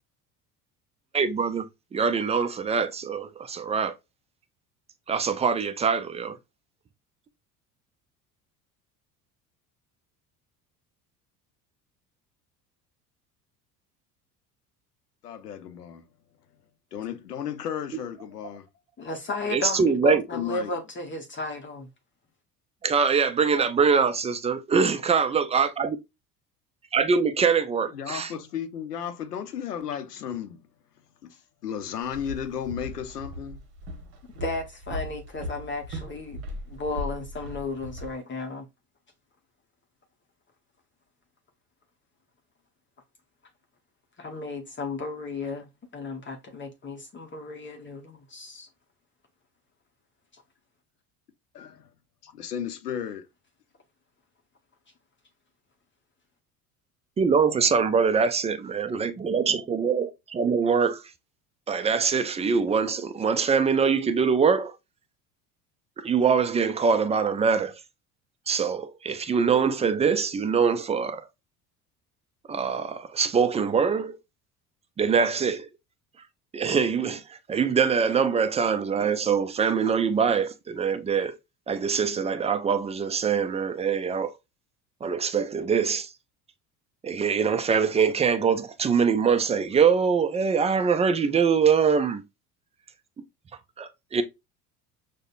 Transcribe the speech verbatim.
Hey, brother, you already known for that, so that's a wrap. That's a part of your title, yo. Stop that, Gabar. Don't don't encourage her, Gabar. Messiah it's don't too late to live up to his title. Con, yeah, bring it out, bring it out, sister. Con, look, I, I I do mechanic work. Y'all for speaking, y'all for don't you have like some lasagna to go make or something? That's funny because I'm actually boiling some noodles right now. I made some burrito and I'm about to make me some burrito noodles. It's in the spirit. You known for something, brother. That's it, man. Like the electrical work, plumbing work. Like that's it for you. Once once family know you can do the work, you always getting called about a matter. So if you known for this, you known for uh, spoken word, then that's it. you you've done that a number of times, right? So family know you by it. Then they like the sister, like the Aqua was just saying, man. Hey, I, I'm expecting this. Again, you know, family can't, can't go too many months like, yo, hey, I haven't heard you do, um, it,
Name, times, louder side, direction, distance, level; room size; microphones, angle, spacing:
voice 1, 1.1-1.6 1.9-4.0 5.1-6.4 19.5-20.2 22.8-26.0 26.9-28.3 57.2-61.0 61.7-64.8 66.0-67.8 68.5-71.3 72.5-74.2 75.0-75.7 76.5-81.4 81.7-84.3 85.0-86.1 87.0-92.2 93.8-94.2, right 6 dB, 15° right, 0.4 m, -23 dB
voice 2, 15.2-16.0 16.9-18.7 20.3-20.7 27.9-30.6 31.2-33.6 51.5-51.9 52.2-53.3, left 9 dB, 90° left, 0.6 m, -34 dB
voice 3, 19.0-21.9 34.3-36.4 36.7-38.7 44.2-48.7 50.3-50.4, left 3 dB, 25° left, 0.8 m, -34 dB
Walk footsteps, 32.0-38.1, equal, 55° right, 1.0 m, -38 dB
6.3 x 2.2 x 2.3 m
hypercardioid pair, 65°, 45 cm